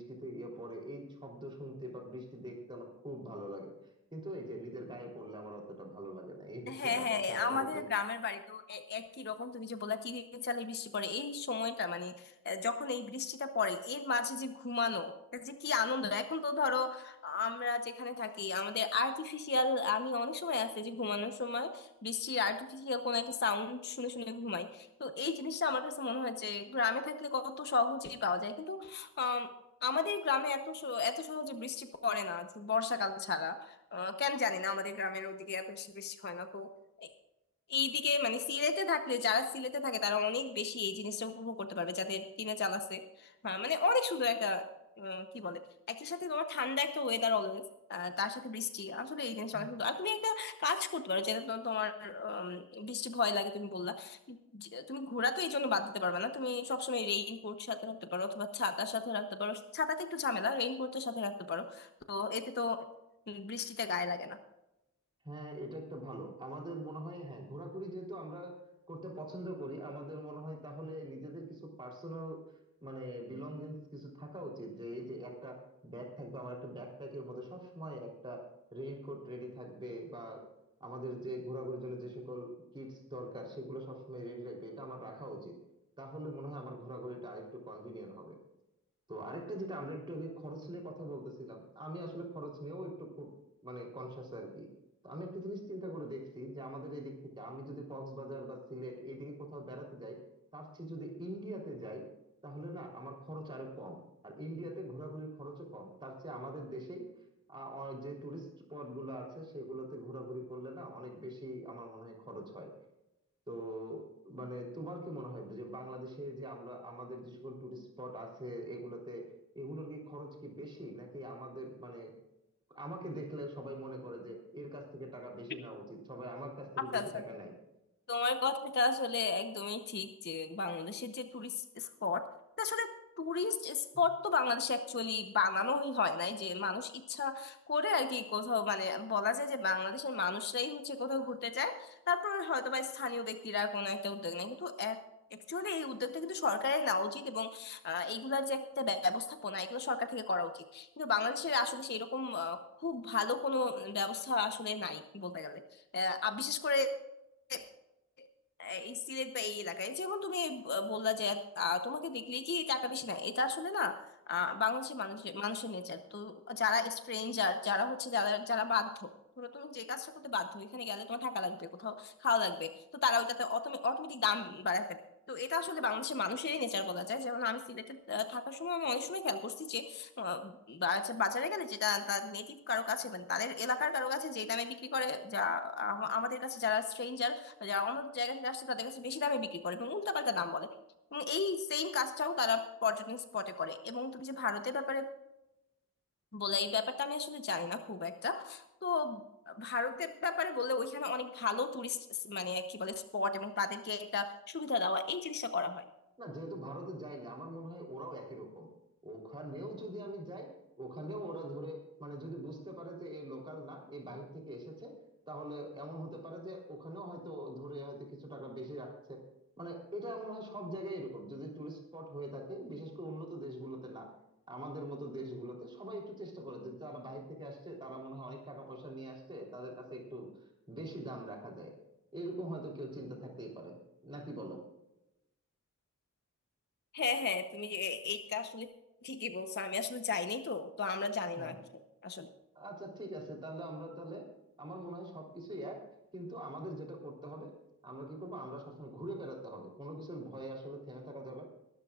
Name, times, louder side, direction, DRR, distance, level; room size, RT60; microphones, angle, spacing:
voice 1, 0.0-3.7 4.1-7.8 49.5-49.7 65.2-68.6 68.9-72.4 72.8-78.4 78.7-80.5 80.8-85.5 86.0-88.4 89.1-93.3 93.6-94.7 95.0-100.2 100.5-102.1 102.4-104.0 104.2-107.1 107.5-112.7 113.5-119.3 119.5-122.1 122.7-127.5 206.2-208.7 209.0-210.5 210.8-215.0 215.3-219.2 219.6-224.1 224.5-230.3 230.7-231.7 232.1-234.6 241.4-241.6 242.5-244.3 244.6-245.8 246.1-247.5 247.8-251.4, right 1 dB, 25° right, 1 dB, 3.5 m, -43 dB
voice 2, 6.7-29.5 29.8-36.7 37.0-37.1 37.7-44.7 45.0-45.6 45.9-62.9 63.3-64.4 126.8-127.2 128.1-132.3 132.6-145.0 145.3-155.6 155.9-156.9 157.5-157.6 158.2-158.3 158.6-164.0 164.3-169.1 169.4-175.0 175.3-190.7 191.1-195.1 196.3-205.8 236.9-238.7 239.0-241.6 242.0-242.3, left 4 dB, 50° left, 9 dB, 0.9 m, -34 dB
22.5 x 12.5 x 2.5 m, 0.89 s
head